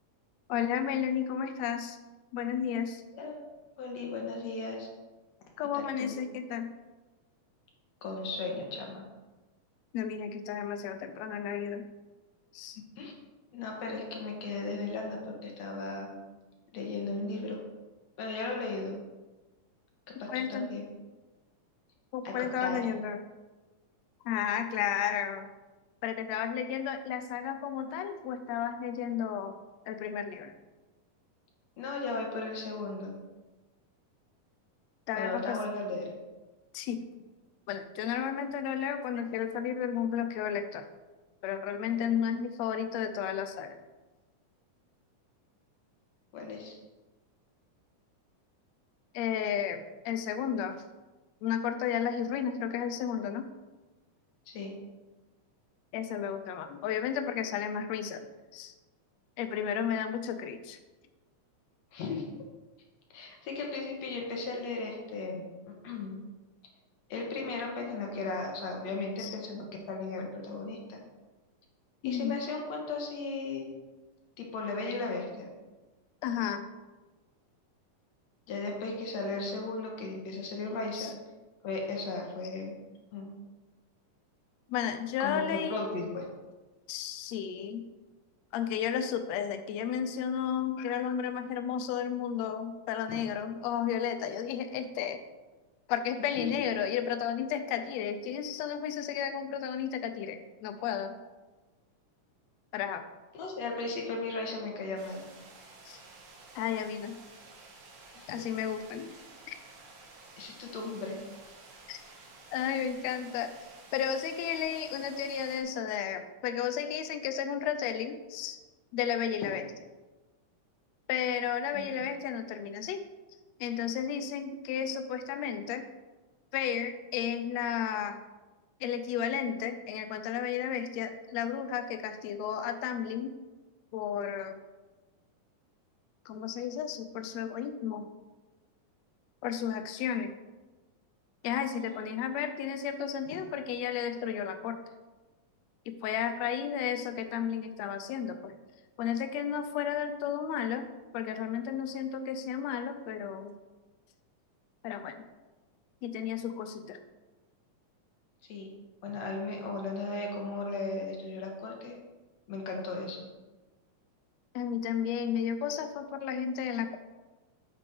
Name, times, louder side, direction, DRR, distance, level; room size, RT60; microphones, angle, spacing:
voice 1, 0.5-2.0 2.3-3.0 5.6-6.7 9.9-11.8 12.5-12.8 20.3-20.7 22.1-23.2 24.2-25.5 26.0-29.6 29.9-30.5 35.1-35.6 36.7-37.1 37.7-40.9 41.4-43.8 49.1-50.8 51.4-53.5 55.9-58.7 59.4-60.8 69.2-69.4 72.0-72.4 76.2-76.7 80.9-81.1 84.7-85.9 86.9-87.8 88.5-95.2 95.9-101.1 102.7-103.0 105.9-106.0 106.5-107.2 108.3-109.1 109.5-109.6 111.9-112.0 112.5-113.5 113.9-118.6 118.9-119.6 121.1-123.0 123.6-125.9 126.5-128.2 128.8-133.3 133.9-134.6 136.2-138.1 139.4-140.3 141.4-144.8 145.9-148.5 149.0-150.9 151.1-153.5 154.8-155.2 156.0-157.0 164.5-167.0, left 8 dB, 80° left, 8 dB, 1.5 m, -33 dB
voice 2, 3.1-3.4 3.8-4.9 5.7-6.1 8.0-9.0 12.8-13.1 13.5-16.1 16.7-17.6 18.2-19.0 20.1-20.9 22.2-22.9 31.8-33.2 35.1-36.2 46.3-46.8 54.5-54.7 61.9-62.3 63.1-66.2 67.1-71.0 72.0-73.7 74.4-75.5 78.5-81.1 81.6-82.7 83.1-83.3 85.2-86.3 96.3-96.5 103.3-105.2 108.2-108.4 110.4-111.2 121.7-122.0 141.8-142.1 142.5-142.6 158.5-158.7 159.0-162.0 162.5-163.2, left 3 dB, 60° left, 0 dB, 2.3 m, -36 dB
sound 1, 105.0-115.6, right 3 dB, 85° right, 3.0 m, -53 dB
8.3 x 7.7 x 3.5 m, 1.2 s
omnidirectional pair, 3.7 m